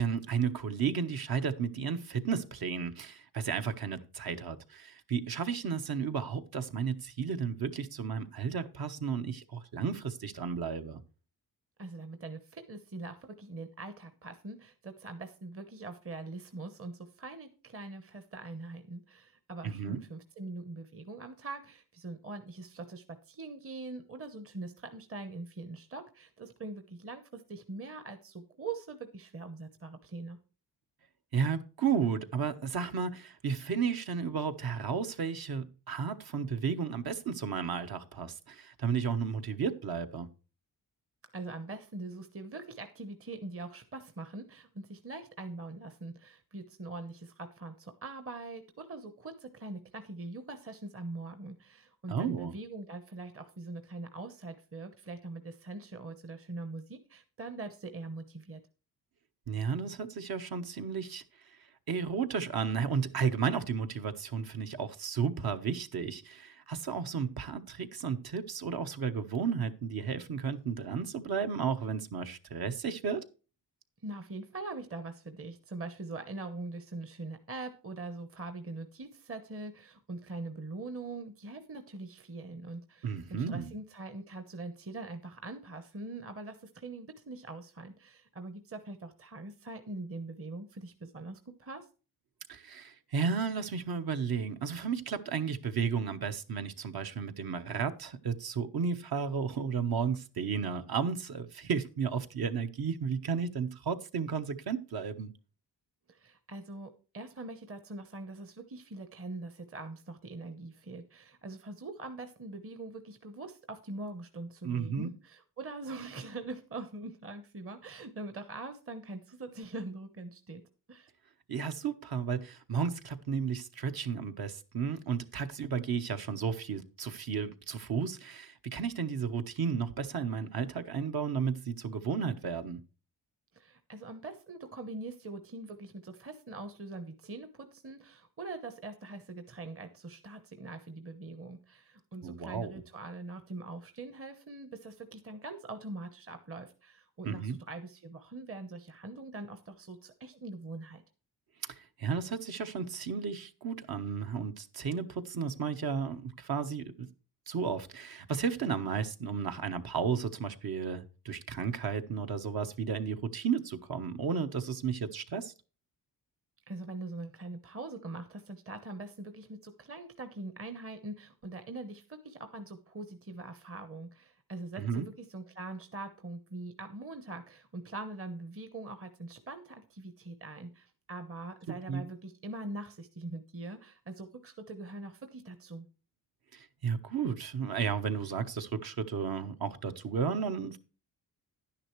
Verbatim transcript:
Ähm, eine Kollegin, die scheitert mit ihren Fitnessplänen, weil sie einfach keine Zeit hat. Wie schaffe ich denn das denn überhaupt, dass meine Ziele denn wirklich zu meinem Alltag passen und ich auch langfristig dranbleibe? Also damit deine Fitnessziele auch wirklich in den Alltag passen, setze am besten wirklich auf Realismus und so feine kleine feste Einheiten. Aber schon Mhm. fünfzehn Minuten Bewegung am Tag, wie so ein ordentliches flottes Spazierengehen oder so ein schönes Treppensteigen in den vierten Stock, das bringt wirklich langfristig mehr als so große, wirklich schwer umsetzbare Pläne. Ja, gut, aber sag mal, wie finde ich denn überhaupt heraus, welche Art von Bewegung am besten zu meinem Alltag passt, damit ich auch noch motiviert bleibe? Also am besten, du suchst dir wirklich Aktivitäten, die auch Spaß machen und sich leicht einbauen lassen, wie jetzt ein ordentliches Radfahren zur Arbeit oder so kurze, kleine, knackige Yoga-Sessions am Morgen. Und wenn Oh. Bewegung dann vielleicht auch wie so eine kleine Auszeit wirkt, vielleicht noch mit Essential Oils oder schöner Musik, dann bleibst du eher motiviert. Ja, das hört sich ja schon ziemlich erotisch an, ne? Und allgemein auch die Motivation finde ich auch super wichtig. Hast du auch so ein paar Tricks und Tipps oder auch sogar Gewohnheiten, die helfen könnten, dran zu bleiben, auch wenn es mal stressig wird? Na, auf jeden Fall habe ich da was für dich. Zum Beispiel so Erinnerungen durch so eine schöne App oder so farbige Notizzettel und kleine Belohnungen. Die helfen natürlich vielen. Und in Mhm. stressigen Zeiten kannst du dein Ziel dann einfach anpassen, aber lass das Training bitte nicht ausfallen. Aber gibt es da vielleicht auch Tageszeiten, in denen Bewegung für dich besonders gut passt? Ja, lass mich mal überlegen. Also, für mich klappt eigentlich Bewegung am besten, wenn ich zum Beispiel mit dem Rad, äh, zur Uni fahre oder morgens dehne. Abends, äh, fehlt mir oft die Energie. Wie kann ich denn trotzdem konsequent bleiben? Also, erstmal möchte ich dazu noch sagen, dass es wirklich viele kennen, dass jetzt abends noch die Energie fehlt. Also, versuch am besten, Bewegung wirklich bewusst auf die Morgenstunden zu legen Mhm. oder so kleine Pausen tagsüber, damit auch abends dann kein zusätzlicher Druck entsteht. Ja, super, weil morgens klappt nämlich Stretching am besten und tagsüber gehe ich ja schon so viel zu viel zu Fuß. Wie kann ich denn diese Routinen noch besser in meinen Alltag einbauen, damit sie zur Gewohnheit werden? Also, am besten, du kombinierst die Routinen wirklich mit so festen Auslösern wie Zähneputzen oder das erste heiße Getränk als so Startsignal für die Bewegung. Und so kleine Wow. Rituale nach dem Aufstehen helfen, bis das wirklich dann ganz automatisch abläuft. Und nach so Mhm. drei bis vier Wochen werden solche Handlungen dann oft auch so zur echten Gewohnheit. Ja, das hört sich ja schon ziemlich gut an. Und Zähneputzen, das mache ich ja quasi äh, zu oft. Was hilft denn am meisten, um nach einer Pause, zum Beispiel durch Krankheiten oder sowas, wieder in die Routine zu kommen, ohne dass es mich jetzt stresst? Also, wenn du so eine kleine Pause gemacht hast, dann starte am besten wirklich mit so kleinen, knackigen Einheiten und erinnere dich wirklich auch an so positive Erfahrungen. Also, setze Mhm. wirklich so einen klaren Startpunkt wie ab Montag und plane dann Bewegung auch als entspannte Aktivität ein. Aber sei Supi. dabei wirklich immer nachsichtig mit dir. Also, Rückschritte gehören auch wirklich dazu. Ja, gut. Ja, wenn du sagst, dass Rückschritte auch dazugehören, dann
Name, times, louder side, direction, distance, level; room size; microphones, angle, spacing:
voice 1, 0.0-11.0 19.6-20.0 31.3-40.3 52.1-52.5 59.5-61.2 61.9-73.2 83.0-83.7 92.5-105.3 114.6-115.1 121.5-132.8 142.2-142.7 147.2-147.6 151.8-157.1 157.5-165.5 174.8-175.1 181.7-182.0 186.5-190.8, right 6 dB, 65° right, 1.1 m, -33 dB
voice 2, 11.8-30.4 41.3-58.6 74.0-91.9 106.1-120.6 120.9-121.1 133.5-151.0 166.7-185.9, right 2 dB, 35° right, 0.9 m, -43 dB
11.0 x 10.0 x 3.1 m
wide cardioid pair, 140°, 39 cm